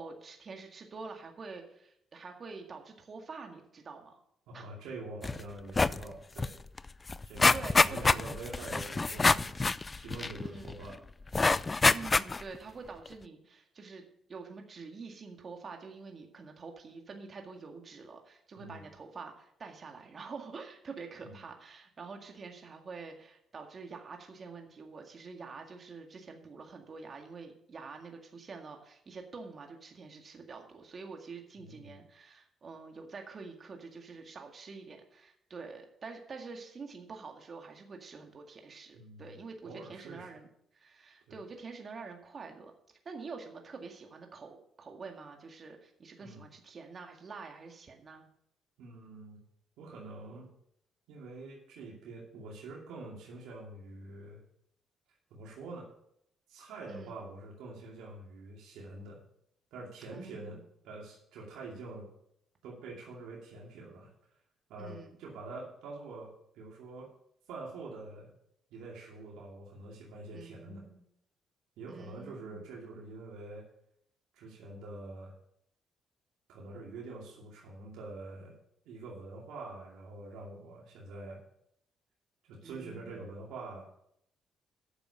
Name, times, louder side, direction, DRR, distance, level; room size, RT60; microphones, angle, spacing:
voice 1, 0.0-4.2 4.5-4.7 7.5-8.2 10.4-10.8 11.9-14.0 14.3-40.5 40.7-42.7 43.1-48.3 56.9-57.1 60.1-60.6 64.8-65.2 70.3-71.0 71.9-72.7 82.6-83.3, right 4 dB, 45° right, 3 dB, 1.9 m, -46 dB
voice 2, 4.5-6.5 7.2-9.6 10.0-11.0 18.6-18.8 21.2-21.3 31.6-32.0 38.9-39.3 39.6-40.4 41.3-41.4 46.2-46.4 48.8-49.4 49.8-50.5 51.1-54.4 55.3-55.9 56.5-59.2 59.7-62.1 62.6-64.1 64.7-67.1 67.5-68.3 68.7-70.9 71.8-73.6 74.3-75.3 76.5-78.6 78.8-81.4 82.5-83.9, right 2 dB, 90° right, -3 dB, 2.5 m, -45 dB
sound 1, 5.2-5.4 5.7-6.0 6.4-6.5 6.8-10.7 11.3-12.6 13.1-13.2, left 3 dB, 25° left, 0.4 m, -26 dB
10.0 x 6.9 x 6.6 m, 0.72 s
cardioid pair, 90°, 0 cm